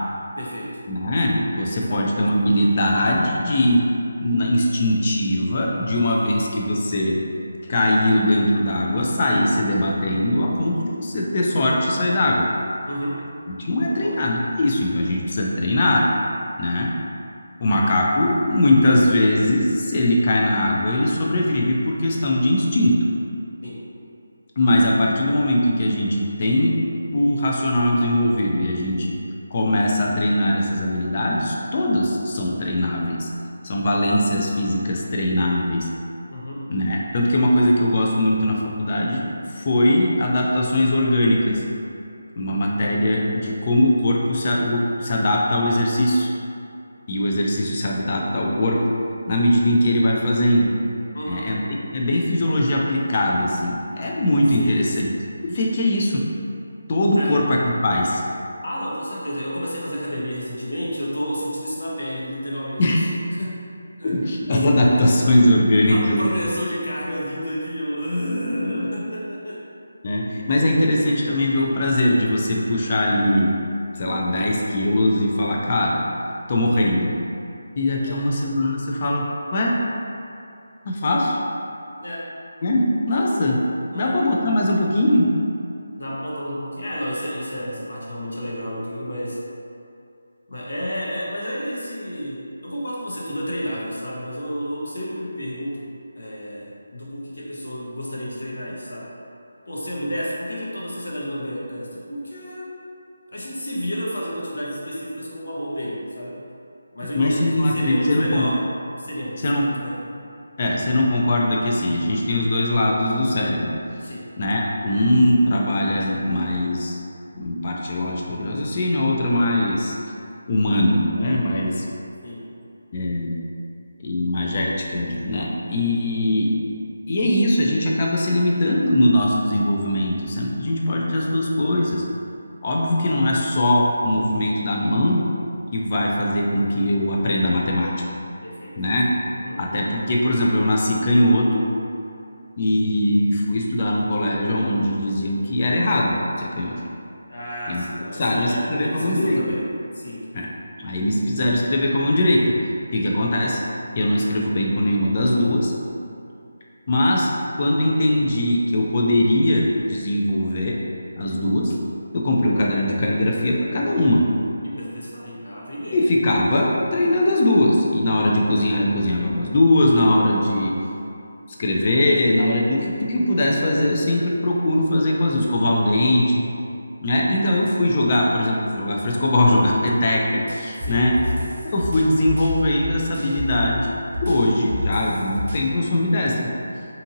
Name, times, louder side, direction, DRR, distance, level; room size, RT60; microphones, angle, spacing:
voice 1, 0.4-0.8 1.6-2.1 12.9-13.2 13.9-14.2 17.6-17.9 23.6-23.8 36.3-36.7 51.1-51.5 54.6-54.9 57.1-57.6 58.6-63.6 64.0-64.2 64.6-64.8 65.9-69.6 78.0-78.3 82.0-82.3 83.9-84.3 86.0-89.4 90.5-99.1 99.7-102.7 103.3-106.4 106.9-108.7 109.0-110.1 114.0-114.3 122.2-122.5 138.4-138.8 139.3-139.6 147.3-149.6 149.9-150.3 164.6-166.0 177.1-177.4 180.8-181.7, equal, 80° left, -5 dB, 0.8 m, -30 dB
voice 2, 0.9-3.9 4.2-7.2 7.7-12.5 13.5-16.1 16.6-16.9 17.6-23.0 24.6-26.8 27.1-29.1 29.5-33.3 33.6-35.9 36.7-39.3 39.5-41.6 42.4-46.3 47.1-48.8 49.3-50.7 51.3-51.6 51.9-55.1 55.5-56.2 56.9-58.2 62.8-63.0 64.0-66.3 70.0-73.6 74.0-76.0 76.5-77.1 77.8-79.7 80.9-81.4 82.6-83.6 83.9-85.3 107.2-108.5 109.4-109.6 110.6-113.7 114.4-117.0 117.3-120.0 120.5-121.8 122.9-123.3 124.0-126.5 127.1-132.0 132.6-135.3 135.7-137.9 138.8-139.1 139.6-141.6 142.6-146.8 147.7-147.8 148.2-149.4 150.3-150.5 150.8-152.4 152.9-153.6 154.0-155.7 156.9-157.3 157.6-160.8 161.2-161.7 162.1-164.2 165.9-170.8 171.6-176.4 177.0-181.1 181.7-183.9 184.2-186.5, left 1 dB, 30° left, -2 dB, 0.3 m, -20 dB
sound 1, 180.5-183.8 184.1-185.6, left 1 dB, 35° right, 0.4 m, -28 dB
2.7 x 2.6 x 2.6 m, 2.6 s
figure-of-eight pair, 175°, 0 cm